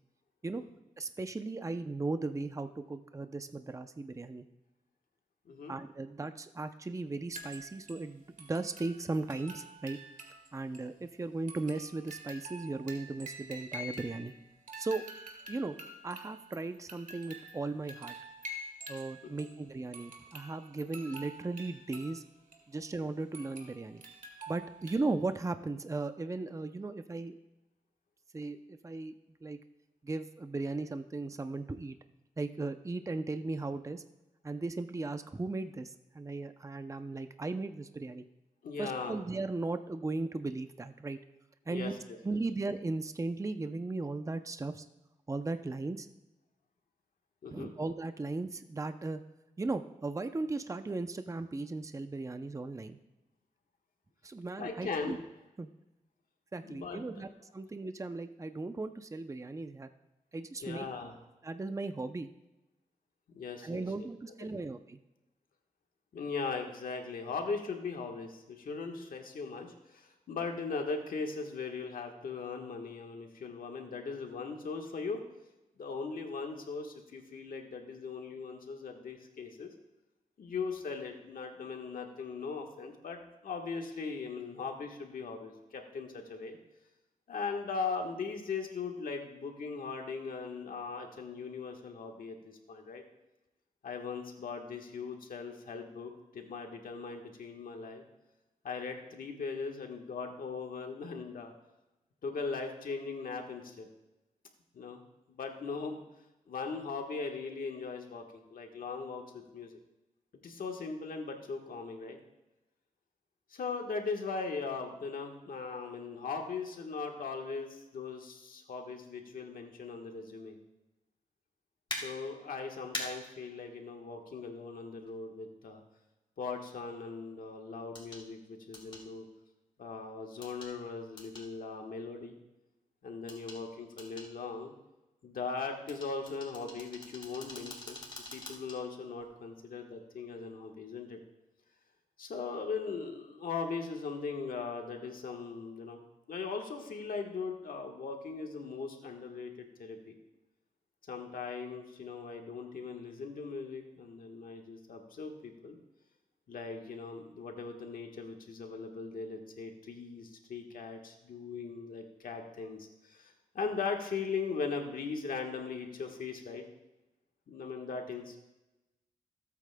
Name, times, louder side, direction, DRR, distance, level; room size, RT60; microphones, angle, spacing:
voice 1, 1.0-4.4 5.7-10.0 10.5-14.3 14.8-15.0 15.5-15.8 16.0-18.1 18.9-22.2 22.7-24.0 24.5-27.3 28.3-29.1 29.4-29.6 30.0-32.0 32.4-34.0 34.4-38.2 38.8-41.2 41.7-44.9 45.3-46.1 47.5-49.2 49.6-53.0 54.2-55.2 55.6-55.7 56.5-59.9 60.3-60.9 61.4-62.3 63.6-65.0, right 3 dB, 20° right, 9 dB, 0.6 m, -37 dB
voice 2, 5.4-5.8 38.6-39.2 41.7-42.0 42.3-42.4 47.4-47.7 54.6-55.2 56.6-57.3 60.6-61.1 63.3-63.8 64.3-64.6 66.1-75.2 75.8-79.7 80.4-86.6 87.3-93.0 93.8-98.0 98.6-101.5 102.2-103.9 104.7-105.0 105.3-106.0 106.5-109.7 110.3-112.2 113.5-120.6 121.9-125.8 126.4-129.3 129.8-132.3 133.0-134.7 135.2-138.0 138.3-141.2 142.2-146.0 146.3-150.1 151.1-155.8 156.5-166.6 167.5-168.4, left 4 dB, 85° left, 3 dB, 1.4 m, -39 dB
sound 1, 7.3-8.0 8.4-10.5 10.7-10.8 11.5-14.4 14.7-19.6 19.9-22.2 22.5-22.6 23.3-25.0, right 1 dB, 65° right, 1.9 m, -47 dB
sound 2, 121.9-122.0 122.9-123.1 125.1-125.2 127.9-128.2 128.7-129.0 130.4-130.7 131.2-131.5 133.3-133.6 134.0-134.3 135.9-138.8 139.2-139.3, left 2 dB, 35° left, 2.5 m, -42 dB
17.0 x 8.4 x 2.3 m, 1.0 s
cardioid pair, 70°, 14 cm